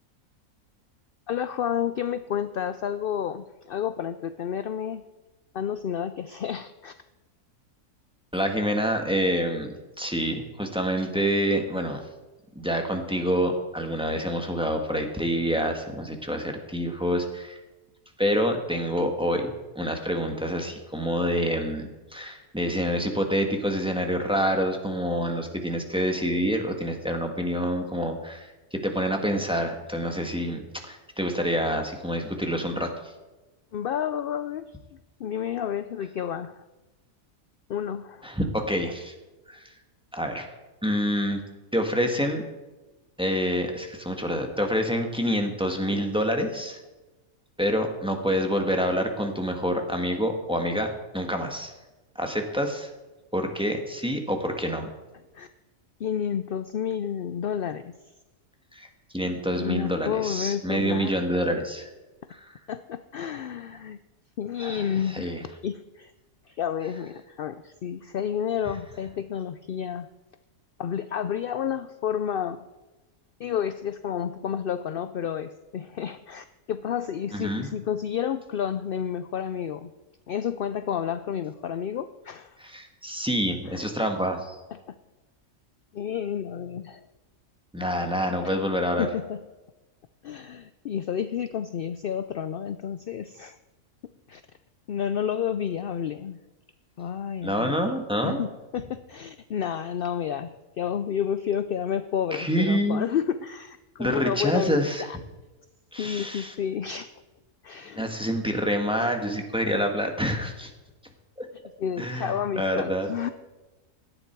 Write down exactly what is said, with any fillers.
Hola Juan, ¿qué me cuentas? ¿Algo, algo para entretenerme? Ando sin nada que hacer. Hola Jimena, Eh, sí, justamente, bueno, ya contigo alguna vez hemos jugado por ahí trivias, hemos hecho acertijos, pero tengo hoy unas preguntas así como de, mm, de escenarios hipotéticos, escenarios raros, como en los que tienes que decidir o tienes que dar una opinión, como que te ponen a pensar. Entonces no sé si te gustaría así como discutirlos un rato. Va, va, va, a ver. Dime a ver de qué va. Uno. Ok, a ver. Mm, te ofrecen, eh, es que es mucho, ¿verdad? Te ofrecen quinientos mil dólares, pero no puedes volver a hablar con tu mejor amigo o amiga nunca más. ¿Aceptas? ¿Por qué sí o por qué no? Quinientos mil dólares. Quinientos Y mil no puedo volver dólares, con medio millón de nadie. dólares. Chin. Sí. Y, a ver, mira, a ver, si, si hay dinero, si hay tecnología, habl- habría una forma, digo, esto ya es como un poco más loco, ¿no? Pero este, ¿qué pasa si, si, Ujú. si consiguiera un clon de mi mejor amigo? ¿Eso cuenta como hablar con mi mejor amigo? Sí, eso es trampa. Sí, a ver. Nada, nada, no puedes volver a hablar. Y está difícil conseguirse otro, ¿no? Entonces, no, no lo veo viable. Ay, No, no. no, no. No, no, mira, yo, yo prefiero quedarme pobre, pero con, ¿Qué? ¿Lo con una buena rechazas? amistad. Sí, sí, sí. Me hace sentir re mal, yo sí cogería la plata. Así de chavo La amistad. verdad.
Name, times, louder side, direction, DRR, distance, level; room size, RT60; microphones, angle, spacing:
voice 1, 1.3-5.0 5.5-7.0 33.7-34.7 35.2-36.6 37.7-38.3 55.3-55.5 56.0-57.9 59.5-61.1 62.7-64.0 64.4-66.1 66.5-70.1 70.8-72.7 73.4-79.9 80.3-82.6 83.7-83.9 84.7-84.8 85.9-87.0 89.0-89.4 90.2-93.6 94.3-94.4 94.9-96.4 97.0-97.7 98.2-105.2 106.0-107.1 107.6-108.1 109.0-109.1 111.8-113.3, left 8 dB, 65° left, 12 dB, 0.5 m, -30 dB
voice 2, 8.3-12.0 12.5-17.6 18.2-32.9 38.2-39.1 39.5-39.7 40.1-40.5 40.8-41.4 41.7-42.4 43.2-46.8 47.6-51.7 52.1-52.9 53.3-54.9 58.7-58.9 59.1-61.9 62.3-62.5 64.6-65.4 77.3-77.7 82.6-84.6 87.7-89.0 97.4-98.4 102.3-103.1 104.0-105.0 105.9-106.5 107.9-110.7 111.4-111.5 112.0-113.1, equal, 5° right, 3 dB, 1.6 m, -27 dB
17.5 x 12.0 x 4.6 m, 1.1 s
omnidirectional pair, 1.5 m